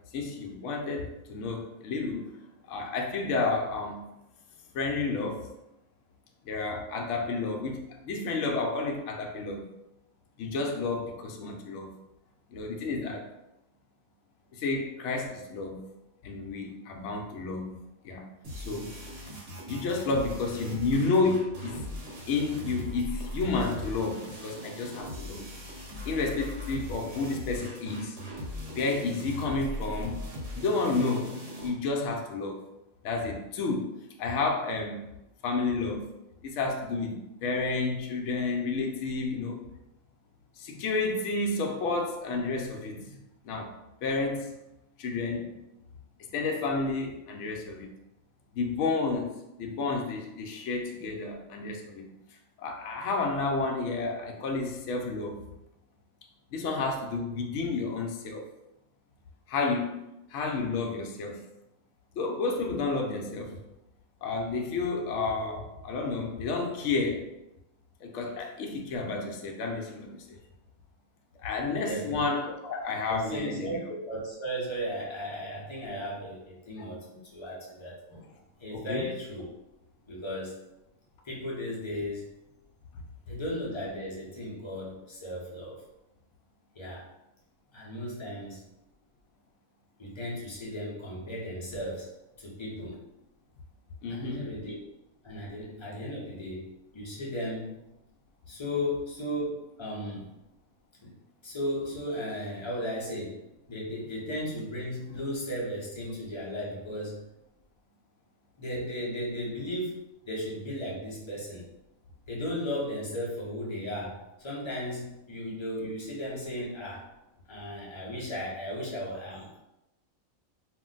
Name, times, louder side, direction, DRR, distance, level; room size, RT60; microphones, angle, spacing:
voice 1, 0.1-2.3 2.7-4.0 4.7-5.5 6.4-9.7 10.4-11.9 12.5-13.3 14.5-15.8 16.2-17.7 18.0-18.3 18.6-18.9 19.7-21.8 22.3-25.4 26.0-28.2 28.7-30.2 30.6-31.4 31.6-32.7 33.0-35.0 35.4-36.0 36.4-39.6 40.6-43.2 43.4-43.7 44.0-44.5 45.0-45.6 46.2-47.9 48.5-52.1 52.6-55.4 56.5-58.5 59.5-60.0 60.3-61.4 62.2-63.6 64.2-67.3 68.0-70.4 71.4-73.8 78.7-79.1 94.0-94.4, left 3 dB, 70° left, 2 dB, 0.8 m, -31 dB
Dubstep FL Studio + Vital Test, 18.4-31.7, left 1 dB, 60° right, 1.1 m, -39 dB
voice 2, 71.8-72.2 72.6-72.7 73.1-78.2 78.6-79.5 80.1-80.5 81.2-82.3 83.3-85.8 86.8-87.1 87.7-88.6 90.0-92.1 92.4-93.0 94.1-94.8 95.2-96.7 96.9-97.8 98.5-100.3 101.0-101.2 101.4-103.4 103.7-107.2 108.6-111.7 112.3-117.0 117.5-119.6, equal, 35° left, -5 dB, 0.5 m, -35 dB
2.5 x 2.1 x 3.7 m, 0.90 s
omnidirectional pair, 1.4 m